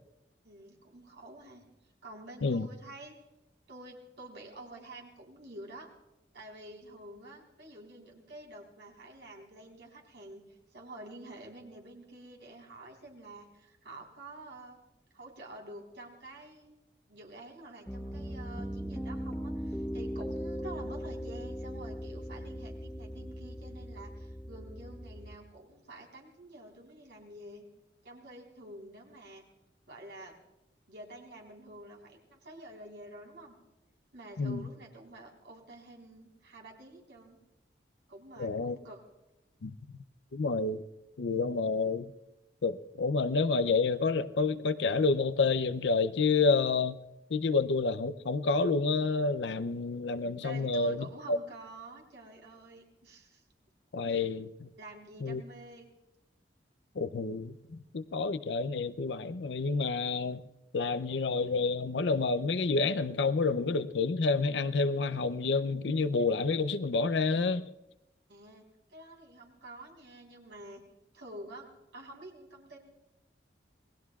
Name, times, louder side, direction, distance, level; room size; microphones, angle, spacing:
voice 1, 0.4-1.7 2.0-3.1 3.7-5.9 6.3-14.8 15.1-16.8 17.1-27.7 28.0-29.4 29.9-30.3 30.9-33.6 34.1-37.4 38.1-39.0 50.4-53.4 54.0-54.3 54.8-55.9 68.3-70.8 71.1-71.7 71.9-72.8, right 1 dB, 90° right, 4.0 m, -49 dB
Piano, 17.9-25.4, equal, 5° left, 1.0 m, -39 dB
voice 2, 38.4-38.8 39.6-39.7 40.3-40.8 41.2-42.1 42.6-47.0 47.3-51.4 53.9-54.7 55.2-55.4 57.0-57.5 57.9-60.4 60.7-67.6, left 4 dB, 85° left, 0.6 m, -29 dB
27.5 x 20.0 x 2.4 m
head